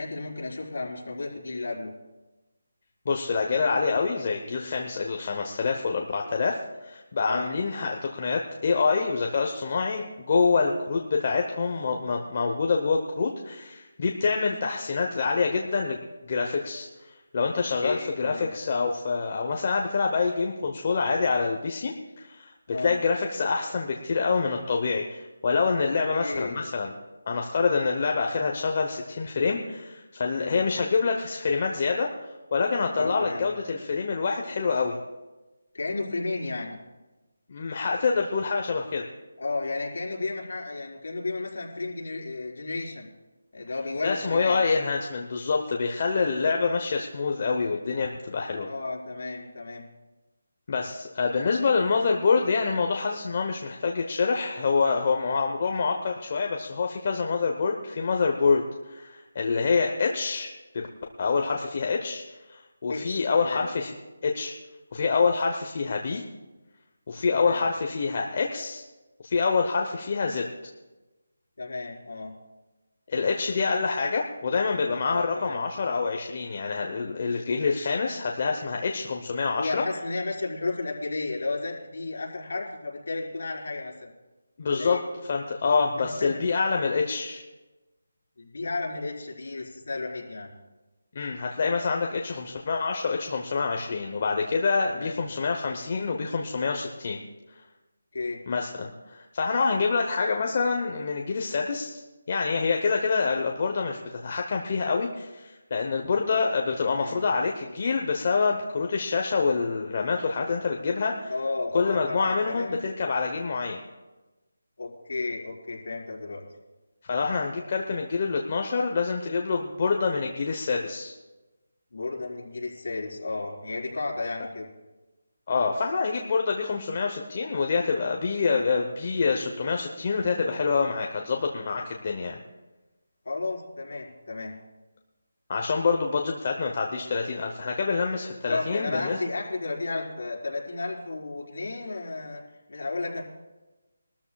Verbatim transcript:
اللي ممكن اشوفها مش موجوده في الجيل اللي قبله؟ بص، الاجيال العاليه قوي زي الجيل الخامس ال خمسة آلاف وال أربعة آلاف بقى عاملين تقنيات اي اي وذكاء اصطناعي جوه الكروت بتاعتهم، موجوده جوه الكروت دي، بتعمل تحسينات عاليه جدا للجرافيكس. لو انت شغال في جرافيكس او في او مثلا قاعد بتلعب اي جيم كونسول عادي على البي سي، بتلاقي الجرافيكس احسن بكتير قوي من الطبيعي. ولو ان اللعبه مثلا مثلا هنفترض ان اللعبه اخرها هتشغل ستين فريم، فهي مش هتجيب لك فريمات زياده، ولكن هتطلع لك جوده الفريم الواحد حلوه قوي، كانه فريمين يعني. هتقدر تقول حاجه شبه كده. اه يعني كانه بيعمل يعني كانه بيعمل مثلا فريم جنريشن، ده اسمه اي اي انهانسمنت بالظبط، بيخلي اللعبه ماشيه سموث قوي والدنيا بتبقى حلوه. اه تمام تمام. بس بالنسبه للمذر بورد يعني الموضوع حاسس ان هو مش محتاج يتشرح، هو هو موضوع معقد شويه، بس هو في كذا مذر بورد. في مذر بورد اللي هي اتش، بيبقى اول حرف فيها اتش، وفي اول حرف فيه اتش، وفي اول حرف فيها بي، وفي اول حرف فيها اكس، وفي اول حرف فيها زد. تمام. اه الاتش دي اقل حاجه، ودايما بيبقى معاها الرقم عشرة او عشرين، يعني الجيل الخامس هتلاقيها اسمها اتش خمسمية وعشرة. يعني حاسس ان هي ماشيه بالحروف الابجديه، اللي هو زد دي اخر حرف، فبالتالي بتكون اعلى حاجه مثلا. بالظبط. فانت اه بس البي اعلى من الاتش. البي اعلى من الاتش دي الاستثناء الوحيد يعني. امم هتلاقي مثلا عندك اتش خمسمية وعشرة واتش خمسمية وعشرين، وبعد كده بي خمسمية وخمسين وبي خمسمية وستين اوكي مثلا. فاحنا هنجيب لك حاجه مثلا من الجيل السادس، يعني هي كده كده البورده مش بتتحكم فيها قوي، لان البورده بتبقى مفروضه عليك الجيل بسبب كروت الشاشه والرامات والحاجات اللي انت بتجيبها. كل مجموعه منهم بتركب على جيل معين. اوكي اوكي فهمتك دلوقتي. فلو احنا هنجيب كارت من الجيل ال اتناشر لازم تجيب له بورده من الجيل السادس. بورده من الجيل السادس، اه هي دي قاعده يعني كده. اه فاحنا هنجيب بورده بي خمسمية وستين، ودي هتبقى بي بي ستمية وستين، ودي هتبقى حلوه قوي معاك، هتظبط معاك الدنيا يعني. خلاص تمام تمام. عشان برضو البادجت بتاعتنا ما تعديش تلاتين ألف، احنا كده بنلمس في ال تلاتين. انا عندي اخر تلاتين ألف تلاتين ألف واثنين، مش هقول لك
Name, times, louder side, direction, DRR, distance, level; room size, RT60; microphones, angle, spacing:
voice 1, 0.0-1.9 7.2-7.5 17.5-18.5 22.7-22.9 25.8-26.6 30.3-30.6 32.9-33.4 35.7-36.8 39.4-43.1 43.5-44.6 48.6-49.8 62.9-63.6 67.3-67.6 71.6-72.3 75.0-75.6 79.5-84.1 84.7-85.0 86.0-86.4 88.4-90.5 94.9-95.2 98.1-98.4 106.8-107.2 111.3-112.8 114.8-116.4 121.9-124.7 133.2-134.6 138.5-142.4 142.7-143.2, left 3 dB, 60° left, -3 dB, 4.5 m, -33 dB
voice 2, 3.1-16.0 16.3-16.9 17.3-22.5 22.8-26.9 27.3-35.0 37.5-39.1 44.0-48.7 50.7-60.5 60.7-60.9 61.2-62.2 62.5-63.9 64.2-64.5 64.9-66.2 67.1-68.8 69.2-70.5 73.1-79.8 84.6-85.0 85.3-87.4 91.1-97.2 98.5-102.0 102.3-111.3 111.7-113.8 117.1-121.1 125.5-132.4 135.5-139.2, left 4 dB, 35° left, 2 dB, 0.9 m, -26 dB
23.0 x 13.5 x 2.4 m, 1.1 s
figure-of-eight pair, 175°, 0 cm